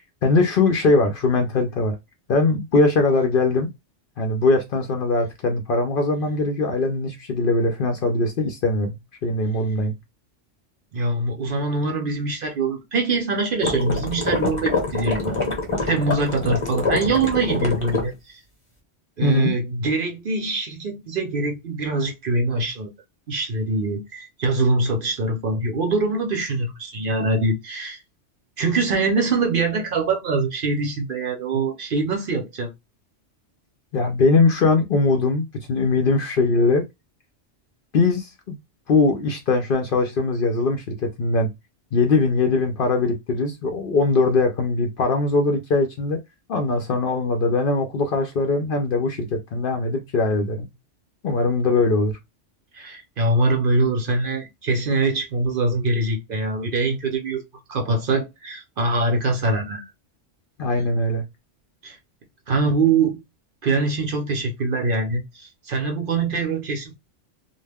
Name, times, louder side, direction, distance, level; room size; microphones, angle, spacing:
voice 1, 0.2-1.9 2.3-3.7 4.2-8.9 9.2-9.9 19.2-19.5 33.9-36.8 37.9-38.6 38.9-41.5 41.9-46.2 46.5-50.7 51.2-52.2 60.6-61.2, left 3 dB, 55° left, 0.7 m, -21 dB
voice 2, 10.9-15.5 15.9-18.4 19.2-22.9 23.3-28.0 28.6-32.7 52.7-57.4 57.7-59.9 61.8-62.0 62.5-63.2 63.6-67.0, right 3 dB, 55° right, 0.8 m, -23 dB
sound 1, 13.6-18.0, left 3 dB, 30° left, 0.9 m, -25 dB
2.3 x 2.2 x 3.3 m
omnidirectional pair, 1.2 m